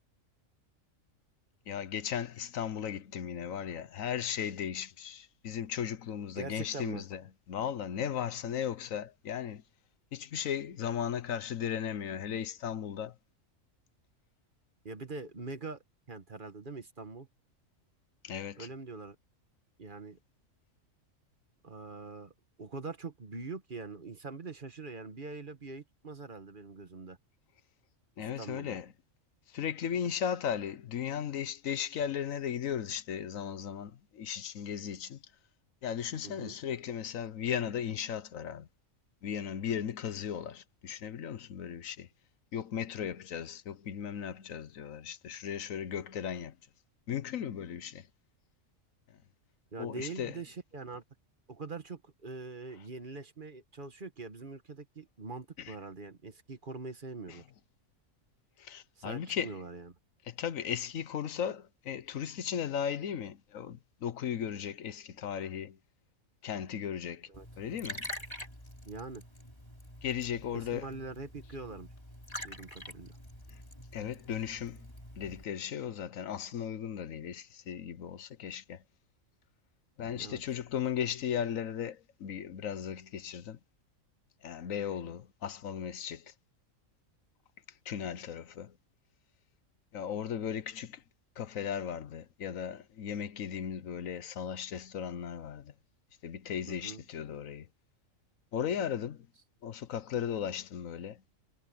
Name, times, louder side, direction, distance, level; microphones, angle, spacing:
voice 1, 1.7-7.2 7.5-9.6 10.1-13.1 18.2-18.7 28.2-28.9 29.5-35.2 35.8-38.7 39.2-42.1 42.5-46.6 47.1-48.1 49.8-50.3 55.6-55.8 57.3-57.4 58.6-59.6 60.3-65.8 66.4-67.3 67.6-68.1 70.0-70.9 73.5-73.6 73.9-74.9 75.2-78.8 80.0-83.6 84.4-86.3 87.8-88.7 89.9-91.0 91.4-95.7 96.2-97.7 98.5-99.3 99.6-101.2, left 8 dB, 80° left, 1.3 m, -36 dB
voice 2, 6.4-7.0 14.8-15.8 16.1-17.3 18.6-19.2 19.8-20.2 21.6-22.3 22.6-27.2 28.2-28.7 36.2-36.5 49.7-51.0 51.5-57.4 59.0-59.9 67.3-67.5 68.8-69.2 70.5-71.9 72.4-73.2 80.2-80.4 96.7-97.0, right 4 dB, 40° right, 1.5 m, -43 dB
Liquid, 67.3-75.4, equal, 20° left, 4.3 m, -46 dB
omnidirectional pair, 1.4 m